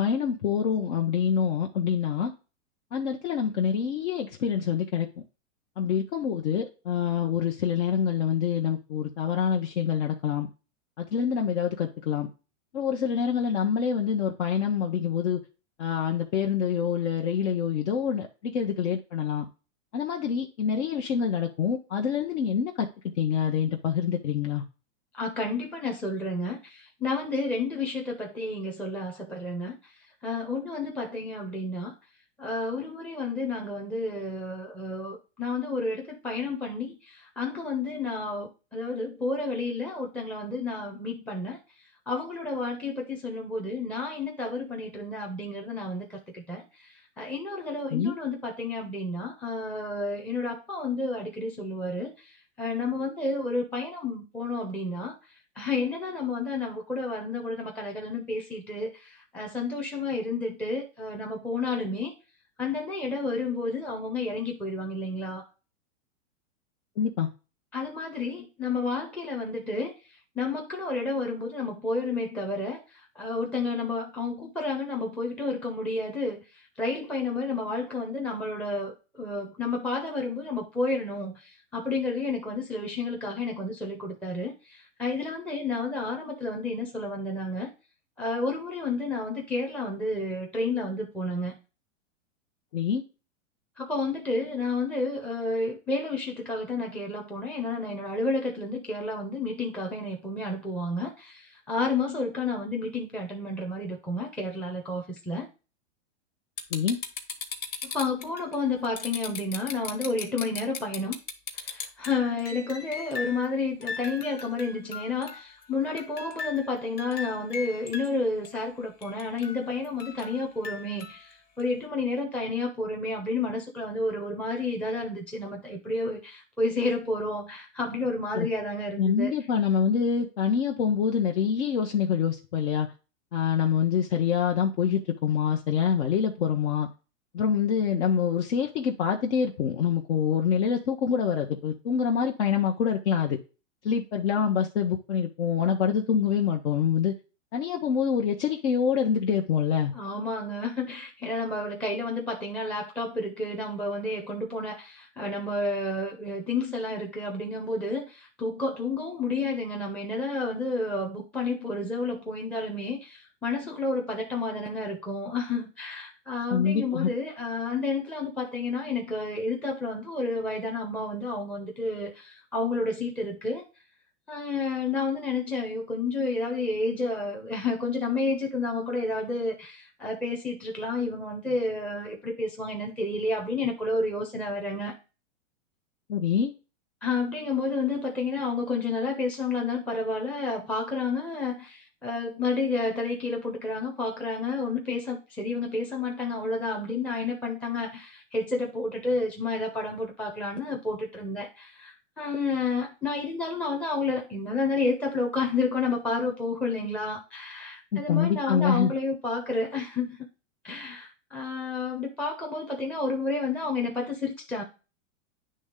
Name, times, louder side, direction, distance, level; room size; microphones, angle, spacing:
voice 1, 0.0-2.3 2.9-5.1 5.8-10.5 11.0-12.3 12.7-15.4 15.8-19.4 19.9-22.9 23.2-24.6 47.9-48.2 67.0-67.3 92.7-93.0 106.7-107.0 128.4-128.5 129.0-132.9 133.3-136.9 137.3-143.4 143.8-147.1 147.5-149.9 166.5-167.1 186.1-186.5 207.9-208.9, left 7 dB, 60° left, 1.0 m, -26 dB
voice 2, 25.1-29.9 30.2-31.9 32.4-41.6 42.1-55.2 55.6-62.1 62.6-65.5 67.7-69.9 70.4-87.7 88.2-91.6 93.8-105.5 107.8-111.2 111.5-129.3 149.9-173.6 174.3-184.9 187.0-210.2 210.6-214.6, left 3 dB, 5° left, 0.6 m, -31 dB
sound 1, 106.6-113.5 113.8-115.6 116.0-118.1 118.5-118.6 119.0-121.2 121.6-121.7, left 5 dB, 25° left, 1.1 m, -38 dB
9.7 x 3.3 x 3.7 m
hypercardioid pair, 140°, 38 cm